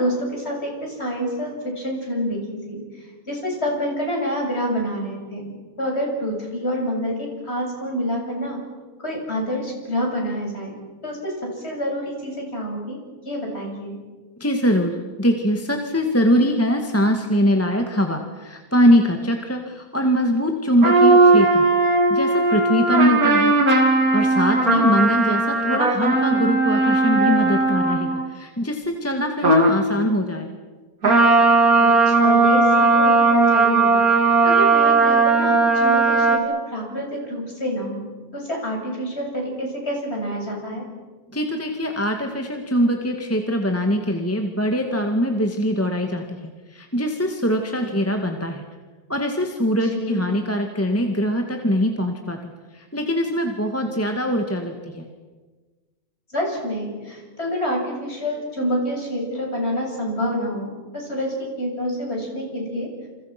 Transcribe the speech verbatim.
दोस्तों के साथ एक साइंस फिक्शन फिल्म देखी थी जिसमें सब मिलकर ना नया ग्रह बना रहे थे। तो अगर पृथ्वी और मंगल के खास गुण मिलाकर ना कोई आदर्श ग्रह बनाया जाए तो उसमें सबसे जरूरी चीजें क्या होगी, ये बताइए। जी ज़रूर। देखिए, सबसे ज़रूरी है सांस लेने लायक हवा, पानी का चक्र और मजबूत चुंबकीय क्षेत्र, जैसा पृथ्वी पर मिलता है। और साथ ही मंगल जैसा थोड़ा हल्का गुरुत्वाकर्षण भी मददगार रहेगा, जिससे चलना फिरना आसान हो जाए। अच्छा, ये सारी बातें जानकारी मिली। तो अगर नए ग्रह पर ना चुंबकीय क्षेत्र प्राकृतिक रूप से ना हो तो उसे आर्टिफिशियल तरीके से कैसे बनाया जाता है। जी तो देखिए, आर्टिफिशियल चुंबकीय क्षेत्र बनाने के लिए बड़े तारों में बिजली दौड़ाई जाती है, जिससे सुरक्षा घेरा बनता है। और ऐसे सूरज की जी। हानिकारक किरणें ग्रह तक नहीं पहुंच पाती, लेकिन इसमें बहुत ज्यादा ऊर्जा लगती है। सच में? तो अगर आर्टिफिशियल चुंबकीय क्षेत्र बनाना संभव ना हो तो सूरज की किरणों से बचने के लिए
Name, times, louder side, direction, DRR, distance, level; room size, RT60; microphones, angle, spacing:
voice 1, 0.0-2.4 2.7-2.8 3.3-5.5 5.8-8.6 9.0-10.7 11.0-13.0 13.2-14.0 24.6-24.9 31.8-33.2 33.5-34.0 34.4-38.0 38.3-40.9 49.7-50.2 56.3-62.9, equal, 45° left, 0 dB, 8.0 m, -27 dB
voice 2, 14.4-21.7 22.1-23.5 24.1-30.5 41.3-46.4 46.7-48.6 49.1-55.0, equal, 10° left, 3 dB, 2.1 m, -22 dB
sound 1, 20.8-28.3 29.4-29.8 31.0-36.4, right 3 dB, 70° right, 3.4 m, -17 dB
29.0 x 28.5 x 6.1 m, 1.3 s
omnidirectional pair, 1.6 m